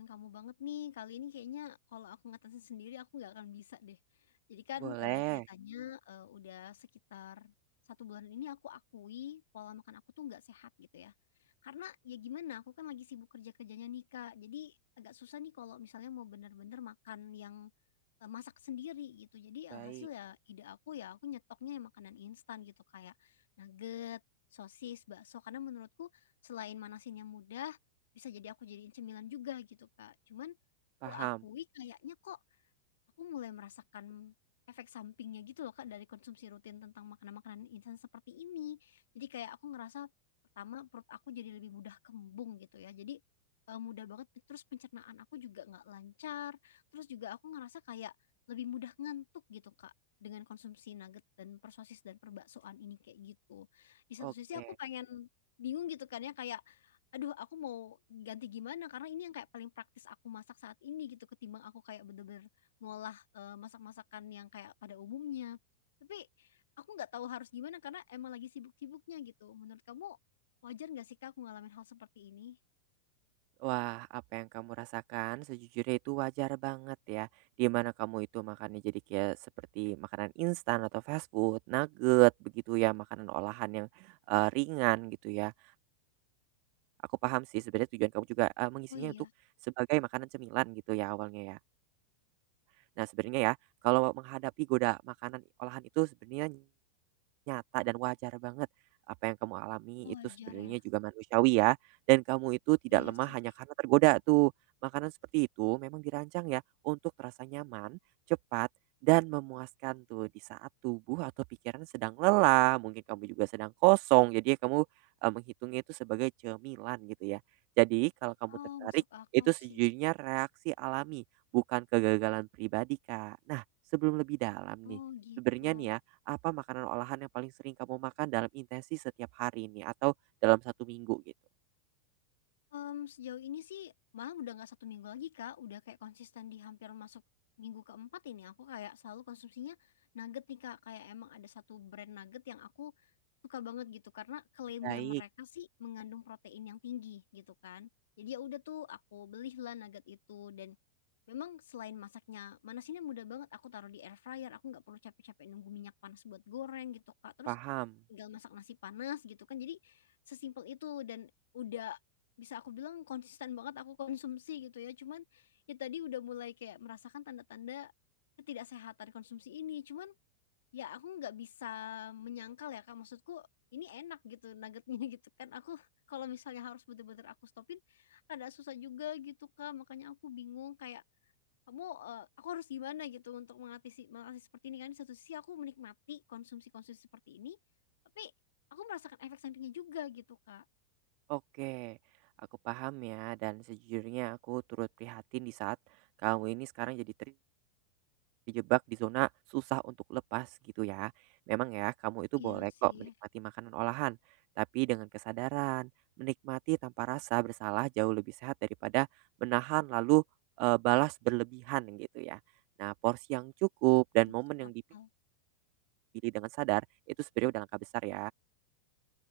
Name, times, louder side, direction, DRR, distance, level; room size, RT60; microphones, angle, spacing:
voice 1, 0.0-4.0 4.5-7.5 8.0-11.1 11.6-17.7 18.2-24.2 24.5-27.8 28.1-30.6 31.0-32.4 33.2-34.3 34.7-38.0 38.3-40.1 40.6-43.2 43.7-48.1 48.5-49.9 50.2-55.3 55.6-62.5 62.8-65.6 66.1-66.5 66.8-70.2 70.6-72.6 88.9-89.3 100.0-100.8 102.9-103.1 118.5-119.9 124.8-125.9 132.7-137.2 137.6-139.8 140.1-142.9 143.5-147.9 148.2-150.8 151.3-157.5 158.1-162.0 162.4-167.9 168.5-170.1 170.7-181.0 181.7-187.6 188.2-188.3 188.7-190.6 202.4-203.1 214.6-215.1, left 11 dB, 60° left, 2.4 m, -45 dB
voice 2, 4.8-5.4 19.7-20.1 31.0-31.4 54.2-54.3 73.6-77.3 77.6-79.4 79.8-83.9 84.3-85.5 87.2-89.1 89.8-91.6 93.0-93.6 93.8-96.6 97.5-98.7 99.1-100.1 100.5-101.8 102.1-104.5 104.8-108.0 108.5-108.7 109.0-111.3 111.7-114.9 115.2-117.4 117.8-119.0 119.3-121.2 121.5-123.6 123.9-125.0 125.4-126.0 126.3-130.1 130.4-131.2 144.8-145.2 157.5-157.9 191.3-192.0 192.7-195.8 196.2-197.1 198.5-200.5 200.8-201.1 201.5-202.9 203.3-204.2 204.6-205.9 206.2-209.1 209.4-210.2 210.6-212.4 212.8-214.8 216.2-216.8 217.2-218.3, right 37 dB, 45° right, 2.0 m, -31 dB
open air
figure-of-eight pair, 90°, 0 cm